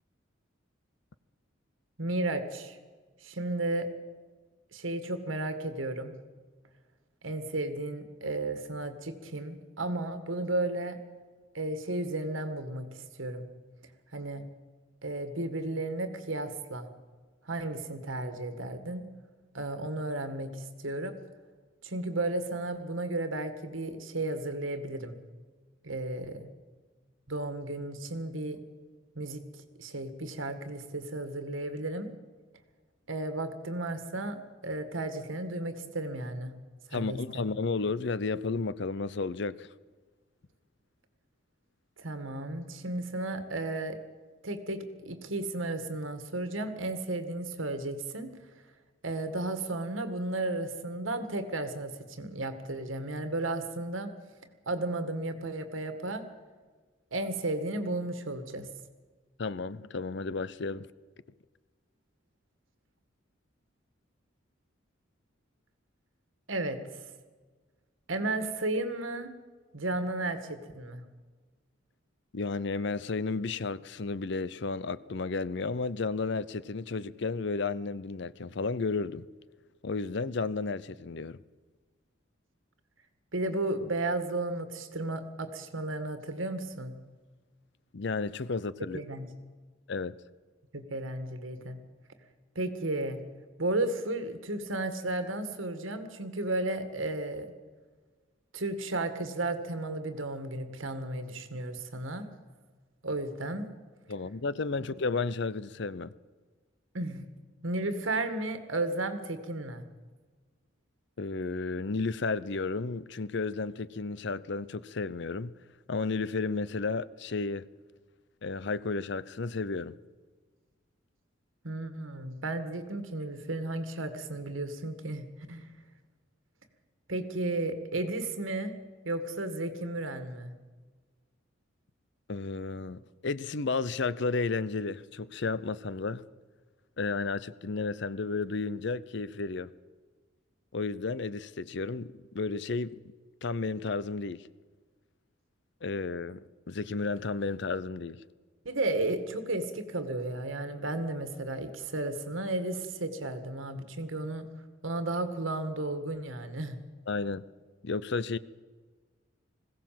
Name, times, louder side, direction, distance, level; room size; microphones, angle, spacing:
voice 1, 2.0-2.8 3.2-3.9 4.7-6.1 7.2-11.0 11.5-13.5 14.1-14.5 15.0-16.9 17.5-19.1 19.5-21.1 21.8-25.2 25.8-26.5 27.3-28.6 29.2-29.4 29.8-32.1 33.1-36.5 36.9-37.4 42.0-44.0 44.4-48.3 49.0-54.1 54.7-56.2 57.1-58.7 66.5-66.8 68.1-69.3 69.7-71.0 83.3-86.9 88.9-89.3 90.7-91.8 92.6-93.2 93.6-97.5 98.5-102.3 103.0-103.7 106.9-107.2 107.6-109.8 121.6-125.7 127.1-128.7 129.0-130.5 148.7-154.5 154.8-156.8, right 2 dB, 90° right, 2.0 m, -33 dB
voice 2, 36.9-39.7 59.4-60.9 72.3-79.2 79.8-81.4 87.9-89.0 89.9-90.2 104.1-106.1 111.2-115.5 115.9-117.7 118.4-120.0 132.3-136.2 137.0-139.7 140.7-143.0 143.4-144.5 145.8-148.2 157.1-157.4 157.8-158.4, left 4 dB, 60° left, 0.7 m, -32 dB
20.5 x 16.5 x 7.6 m
head